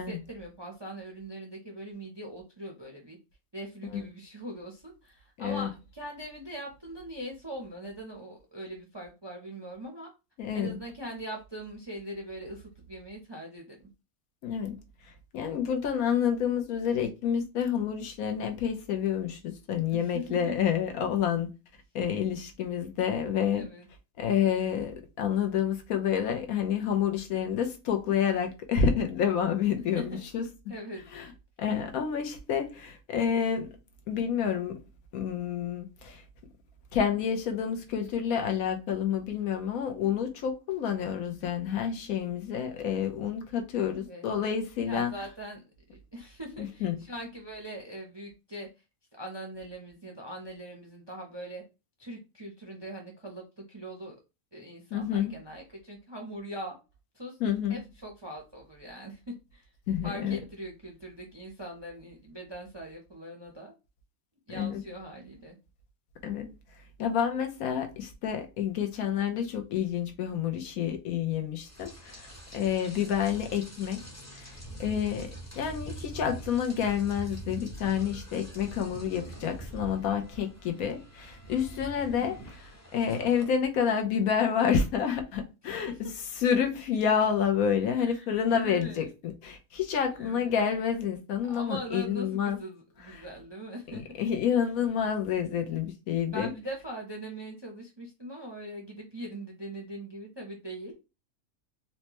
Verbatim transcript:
hissettirmiyor. Pastane ürünlerindeki böyle mideye oturuyor, böyle bir reflü Evet. gibi bir şey oluyorsun. Evet. Ama kendi evinde yaptığında niyeyse olmuyor. Neden o öyle bir fark var bilmiyorum ama en Evet. azından kendi yaptığım şeyleri böyle ısıtıp yemeyi tercih ederim. Evet. Yani buradan anladığımız üzere ikimiz de hamur işlerini epey seviyormuşuz. Hani yemekle e, olan e, ilişkimizde ve Evet. e, anladığımız kadarıyla hani hamur işlerini de stoklayarak devam ediyormuşuz. Evet. E, ama işte e, bilmiyorum, hmm, kendi yaşadığımız kültürle alakalı mı bilmiyorum ama unu çok kullanıyoruz, yani her şeyimize e, un katıyoruz. Evet. Ya Dolayısıyla zaten şu anki böyle e, büyükçe işte anneannelerimiz ya da annelerimizin daha böyle Türk kültüründe hani kalıplı kilolu e, insanlar genellikle, çünkü hamur, yağ, tuz hep çok fazla olur yani. Fark Evet, ettiriyor kültürdeki insanların bedensel yapılarına da evet. yansıyor haliyle. Evet. Ya ben mesela işte e, geçenlerde çok ilginç bir hamur işi e, yemiştim. E, biberli ekmek. E, Yani hiç aklıma gelmezdi. Bir tane işte ekmek hamuru yapacaksın ama daha kek gibi. Üstüne de e, evde ne kadar biber varsa sürüp yağla böyle hani fırına Evet. vereceksin. Hiç aklına Evet. gelmez insanın ama Ama na- nasıl inanılmaz güzel, güzel değil mi? inanılmaz lezzetli bir Ben şeydi. bir defa denemeye çalışmıştım ama öyle gidip yerinde denediğim gibi tabii değil.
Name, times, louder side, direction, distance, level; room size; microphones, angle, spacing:
voice 1, 0.0-3.2 3.5-10.1 10.5-13.9 19.9-20.6 23.5-23.9 29.9-30.3 30.7-31.0 43.8-44.3 44.8-45.6 45.9-48.7 49.1-51.6 52.0-54.2 54.5-56.8 57.1-57.4 57.7-59.7 60.0-63.7 64.5-65.6 82.2-82.3 85.6-86.0 88.0-89.1 90.2-90.5 91.5-94.0 96.3-100.9, right 1 dB, 35° right, 0.4 m, -41 dB
voice 2, 5.4-5.7 10.4-10.8 14.4-14.8 15.3-21.5 21.9-23.6 24.2-30.5 31.1-31.3 31.6-33.8 34.1-34.8 35.1-36.2 36.9-45.1 46.6-47.0 54.9-55.3 57.4-57.8 59.9-60.4 64.5-64.8 66.2-66.5 67.0-74.0 74.3-82.4 82.9-92.6 93.1-93.2 93.9-96.5, left 8 dB, 90° left, 1.2 m, -29 dB
Rain, 71.6-83.4, right 1 dB, 15° left, 0.5 m, -44 dB
4.2 x 2.2 x 2.9 m
omnidirectional pair, 1.5 m